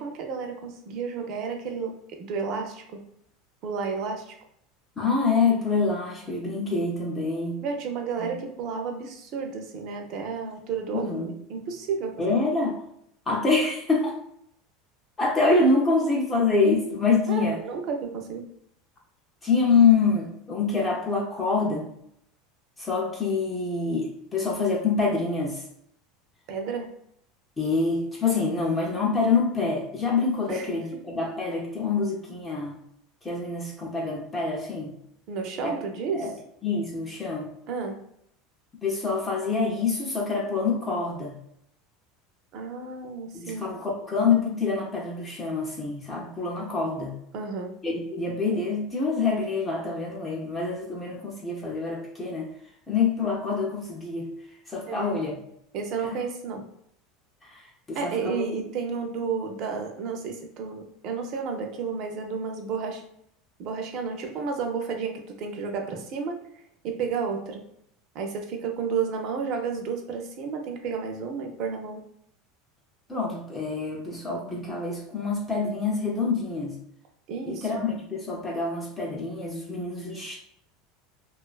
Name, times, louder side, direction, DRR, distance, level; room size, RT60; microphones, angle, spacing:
voice 1, 0.0-1.9 2.2-3.0 3.6-4.3 7.6-12.3 17.3-18.4 26.5-26.9 30.5-30.7 35.3-36.3 37.7-38.0 42.5-43.7 47.3-47.7 54.9-55.2 55.7-56.6 57.9-63.0 63.6-66.4 66.8-67.6 68.1-72.0 77.3-77.8, right 5 dB, 45° right, 4 dB, 0.4 m, -32 dB
voice 2, 5.0-7.6 8.2-8.3 10.9-11.4 12.2-12.7 13.3-14.2 15.2-17.6 19.4-21.9 22.8-25.6 27.6-32.8 33.2-35.0 35.6-35.8 36.1-36.3 36.6-37.5 38.8-41.4 43.3-47.2 47.8-52.5 52.9-54.4 54.7-55.4 56.0-56.2 57.4-58.6 73.1-76.8 77.5-80.4, left 4 dB, 15° left, -2 dB, 0.4 m, -26 dB
2.4 x 2.2 x 2.3 m, 0.71 s
supercardioid pair, 150°, 0 cm